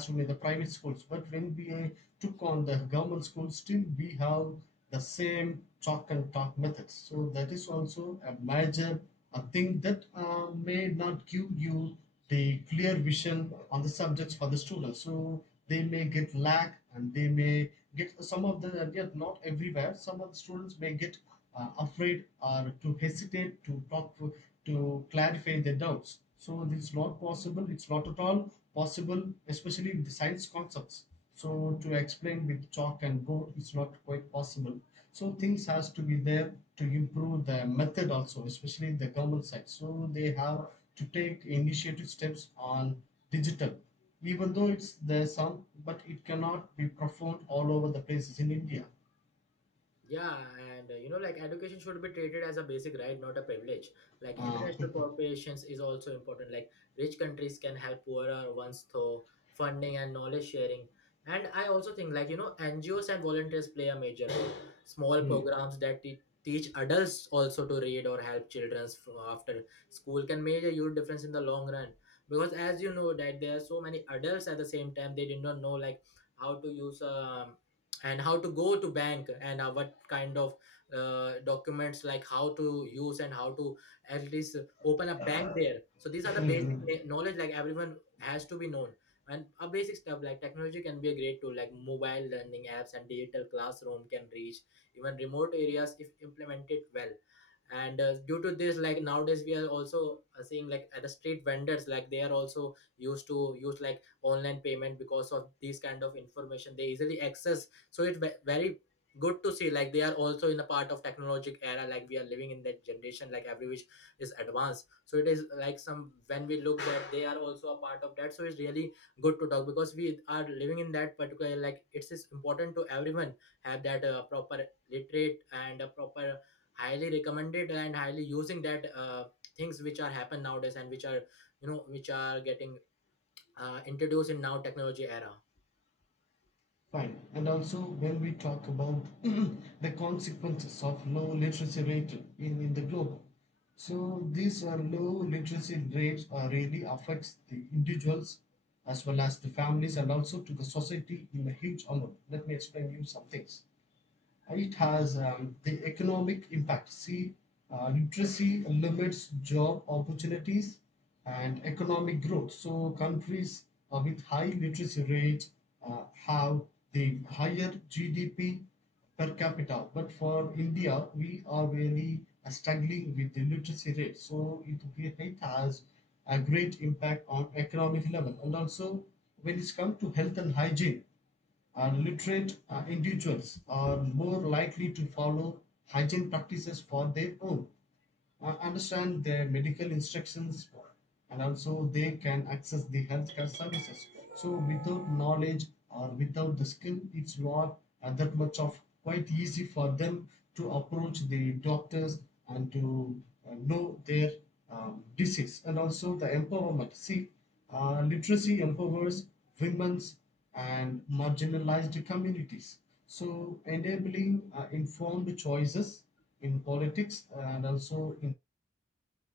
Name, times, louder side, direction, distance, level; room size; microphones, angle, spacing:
voice 1, 0.0-4.6 4.9-12.0 12.3-31.0 31.4-43.0 43.3-43.8 44.2-48.9 54.4-55.0 65.2-65.4 85.2-85.6 86.4-86.9 136.9-143.3 143.8-148.4 148.9-153.6 154.5-157.3 157.7-160.8 161.3-163.6 163.9-165.5 165.8-166.7 166.9-168.7 169.2-175.8 176.3-179.1 179.4-181.0 181.7-185.6 185.9-187.7 188.4-190.9 191.3-194.1 194.4-204.4 204.7-207.3 207.7-209.3 209.6-210.1 210.5-212.8 213.1-216.0 216.4-218.3, left 3 dB, 35° left, 0.4 m, -33 dB
voice 2, 50.0-56.7 57.0-59.2 59.6-60.9 61.3-66.2 66.4-76.0 76.4-77.5 77.9-88.9 89.3-94.6 94.9-102.7 103.0-108.8 109.1-114.8 115.1-123.3 123.6-126.5 126.8-129.3 129.6-132.8 133.6-135.4 183.9-184.0, left 3 dB, 70° left, 0.8 m, -35 dB
twanger with banjo hit, 193.3-195.3, right 5 dB, 70° right, 0.9 m, -45 dB
4.5 x 2.8 x 2.4 m
head